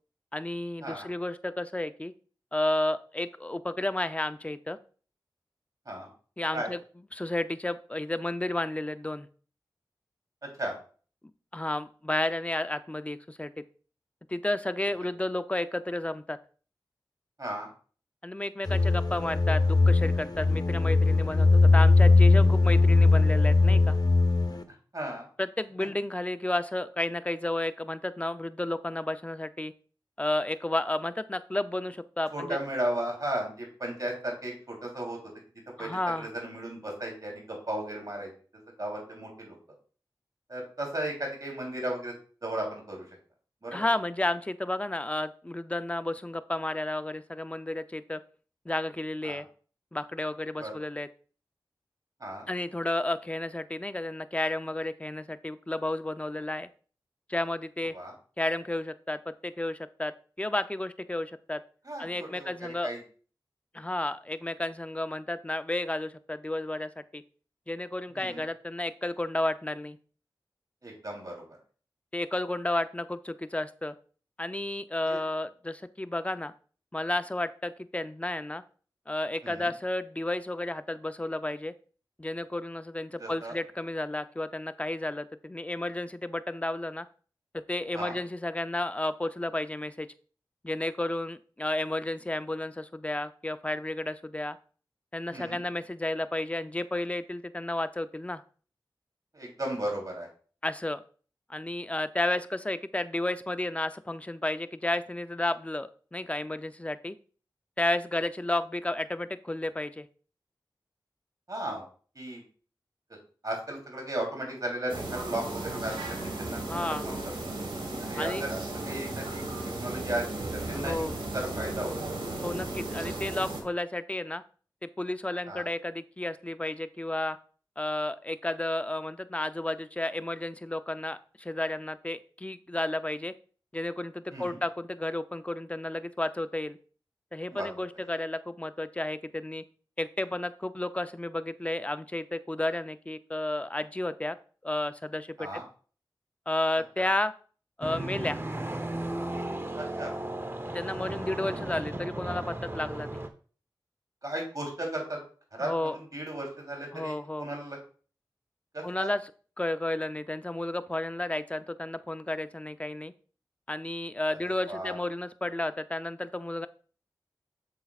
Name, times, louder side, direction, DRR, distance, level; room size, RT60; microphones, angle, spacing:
voice 1, 0.3-2.1 2.5-4.8 6.4-6.8 7.1-9.3 11.5-13.5 14.3-16.4 18.2-24.0 25.4-29.7 30.2-32.6 35.8-36.3 43.7-48.2 48.7-49.5 49.9-51.1 52.5-56.7 57.3-57.9 58.4-60.1 60.4-61.6 62.0-62.9 63.7-67.2 67.7-70.0 72.1-73.9 74.4-76.5 76.9-78.6 79.1-81.7 82.2-87.1 87.5-90.1 90.6-94.6 95.1-98.4 100.6-101.0 101.5-107.2 107.8-110.1 116.6-117.1 118.2-118.4 120.7-121.1 122.4-124.4 124.8-127.4 127.8-133.3 133.7-136.8 137.3-139.6 140.0-144.4 144.6-145.5 146.5-147.3 147.8-148.4 150.7-153.2 155.6-156.0 156.9-157.5 158.8-159.2 159.6-163.1 163.7-166.7, left 1 dB, 15° left, 11 dB, 0.5 m, -32 dB
sound 1, 18.7-24.6, left 3 dB, 55° left, 0.8 m, -20 dB
voice 2, 24.9-25.3 32.3-35.2 35.8-38.3 38.8-39.6 40.5-42.1 42.4-43.0 43.6-43.8 49.2-49.4 50.6-50.7 52.2-52.5 57.9-58.1 61.8-63.0 68.1-68.4 70.8-71.4 75.1-75.2 79.4-79.7 83.2-83.5 87.9-88.1 95.3-95.6 99.3-100.3 111.5-111.8 112.1-112.4 113.4-116.6 117.0-117.2 118.1-118.6 118.8-119.5 119.8-121.0 121.3-122.1 125.5-125.6 134.3-134.6 137.5-137.7 145.4-145.6 147.0-147.1 149.7-150.2 154.2-155.2 155.5-157.8 158.7-159.1 164.3-164.9, right 1 dB, 45° right, 0 dB, 3.3 m, -35 dB
sound 2, 114.9-123.6, right 2 dB, 90° right, 1.5 m, -35 dB
sound 3, 147.8-153.3, right 1 dB, 30° right, 0.8 m, -35 dB
7.5 x 6.9 x 2.4 m, 0.40 s
cardioid pair, 40°, 8 cm